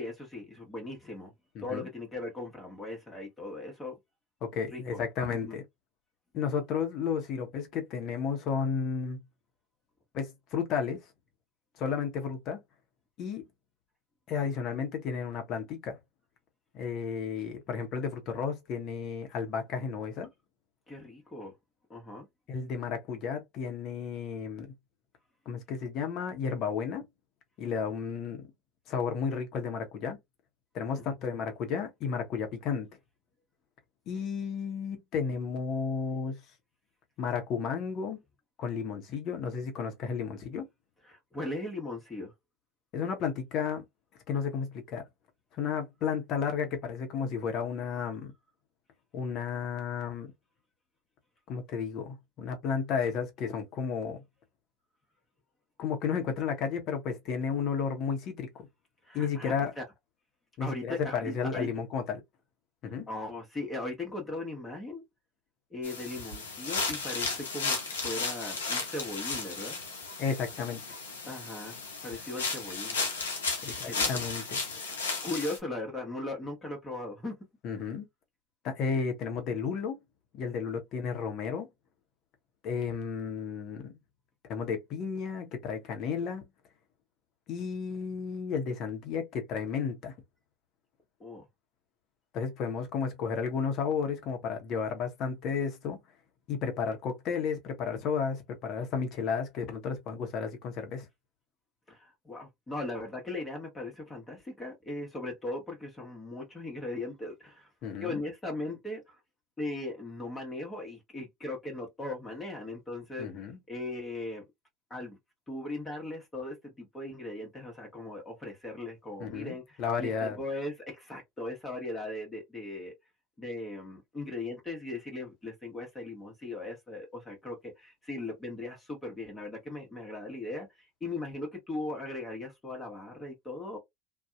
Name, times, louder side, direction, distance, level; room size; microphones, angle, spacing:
voice 1, 0.0-1.3 1.6-3.9 4.7-5.0 5.3-5.6 20.9-21.5 21.9-22.3 30.9-31.0 41.0-42.3 59.0-59.8 60.6-61.7 63.1-65.0 65.7-69.8 71.2-71.8 72.0-73.0 73.7-74.3 75.2-77.4 91.2-91.4 101.9-107.7 108.0-109.2 109.6-114.5 114.9-115.2 115.5-122.9 123.4-133.8, left 2 dB, 20° left, 1.0 m, -38 dB
voice 2, 1.5-1.9 4.4-5.6 6.3-9.2 10.1-11.0 11.8-12.6 13.2-13.4 14.3-16.0 16.7-20.3 22.5-24.7 25.5-27.1 27.6-28.5 28.9-30.2 30.7-32.9 34.1-36.4 37.2-38.2 38.6-40.6 42.9-43.8 44.3-45.0 45.5-48.3 49.1-50.3 51.5-54.2 55.8-58.7 59.1-59.7 60.6-62.2 62.8-63.1 70.2-70.8 73.6-74.6 77.6-78.1 78.6-80.0 80.3-81.7 82.6-84.0 84.5-86.4 87.5-90.1 92.3-96.0 96.5-101.1 107.8-108.2 113.2-113.6 119.2-120.4, left 6 dB, 50° left, 0.8 m, -33 dB
sound 1, 65.8-75.6, left 4 dB, 85° left, 0.9 m, -34 dB
2.6 x 2.3 x 2.3 m
hypercardioid pair, 80°, 0 cm